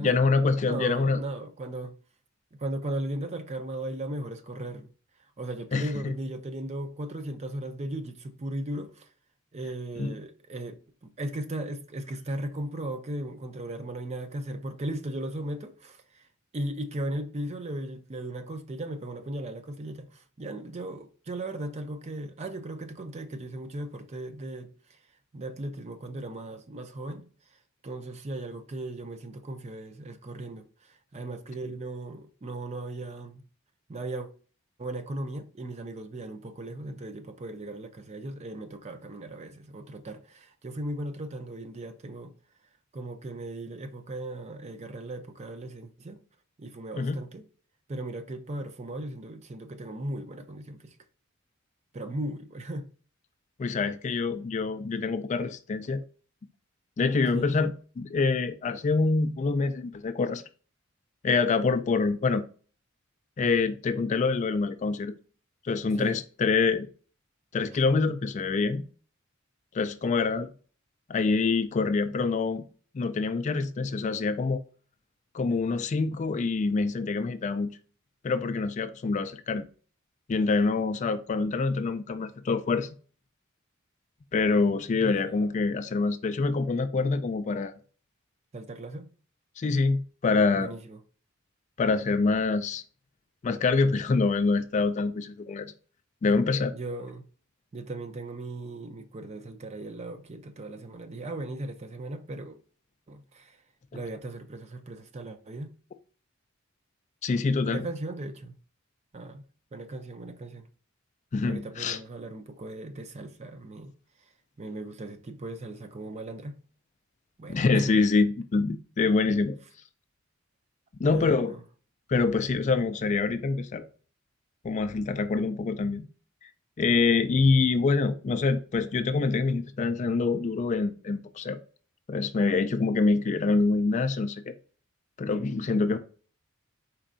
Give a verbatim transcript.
Ya no es una cuestión, ya no es No, una... no, cuando, cuando, cuando alguien de ataque armado ahí la mejor es correr. O sea, yo te lo digo, ni yo teniendo cuatrocientas horas de jiu-jitsu puro y duro, eh, eh, es que está, es, es que está recomprobado que contra un arma no hay nada que hacer, porque listo, yo lo someto y, y quedo en el piso, le doy, le doy una costilla, me pego una puñalada en la costilla y ya. Ya, yo, yo la verdad, algo que, ah, yo creo que te conté que yo hice mucho deporte de, de atletismo cuando era más, más joven. Entonces, si hay algo que yo me siento confiado es, es corriendo. Además que no, no, no había, no había buena economía y mis amigos vivían un poco lejos, entonces yo para poder llegar a la casa de ellos eh, me tocaba caminar a veces o trotar. Yo fui muy bueno trotando, hoy en día tengo como que me di la época, eh, agarré la época de adolescencia y fumé Ujú. bastante, pero mira que para haber fumado yo siento, siento que tengo muy buena condición física, pero muy buena. Uy, sabes que yo, yo, yo tengo poca resistencia. De hecho, yo empecé, Sí, eh, hace un- unos meses empecé a correr. Eh, acá por, por, bueno, eh, te conté lo, de- lo del malecón, ¿cierto? Entonces son sí, tres, tres, tres kilómetros que se ve bien. Entonces, como era, ahí corría, pero no, no tenía mucha resistencia. O sea, hacía como, como unos cinco y me sentía que me agitaba mucho. Pero porque no estoy acostumbrado a hacer cardio. Yo entreno, o sea, cuando entreno, entreno más que todo fuerza. Pero sí debería sí, como que hacer más. De hecho, me compré una cuerda como para, saltar lazo, sí, sí, para, buenísimo. para hacer más, más cardio, pero no, no he estado tan juicioso con eso. Debo empezar. Yo, yo también tengo mi, mi cuerda de saltar ahí al lado quieta toda la semana. Dije, ah, voy a iniciar esta semana, pero la vida te da sorpresa, sorpresa está la vida. Sí, sí, Buena total. canción, de hecho. Ah, buena canción, buena canción. Ahorita podríamos hablar un poco de, de salsa. Me, me, me gusta ese tipo de salsa como malandra. Buena. Sí, sí, sí, buenísimo. No, Ay, pero, no. pero pues sí, o sea, me gustaría ahorita empezar como a saltar la cuerda un poco también. Eh, y bueno, no sé, pues yo te comenté que mi jefe estaba entrenando duro en, en boxeo. Pues me había dicho como que me inscribiera en el mismo gimnasio, no sé qué. Pero siento que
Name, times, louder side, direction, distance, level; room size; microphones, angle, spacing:
voice 1, 0.0-1.2 5.7-6.1 10.0-10.1 47.0-47.2 53.6-56.0 57.0-60.4 61.2-62.5 63.4-65.1 65.6-66.9 67.5-68.8 69.7-70.5 71.1-72.6 72.9-74.6 75.3-77.8 78.2-79.6 80.3-82.9 84.3-87.7 89.6-90.7 91.8-92.8 93.4-95.7 96.2-96.7 107.2-107.9 111.3-112.0 117.5-119.6 121.0-121.5 122.1-123.9 124.6-126.1 126.4-126.5 126.8-131.6 132.1-134.5 135.2-136.0, left 4 dB, 35° left, 0.3 m, -26 dB
voice 2, 0.7-1.9 2.6-4.9 5.4-9.1 9.5-10.7 11.0-16.3 16.5-25.0 25.3-27.2 27.8-33.4 33.9-34.3 34.8-42.3 42.9-46.2 46.6-47.4 47.9-50.9 51.9-52.9 57.3-57.5 66.0-66.2 85.0-85.5 88.5-89.1 90.6-91.0 96.7-97.2 97.7-102.6 103.1-103.6 103.9-105.7 107.7-108.6 109.1-109.4 109.7-110.7 111.5-113.9 114.6-116.6 117.4-118.0 119.0-119.1 121.0-121.6, right 1 dB, 30° right, 0.5 m, -37 dB
4.5 x 4.1 x 2.5 m
head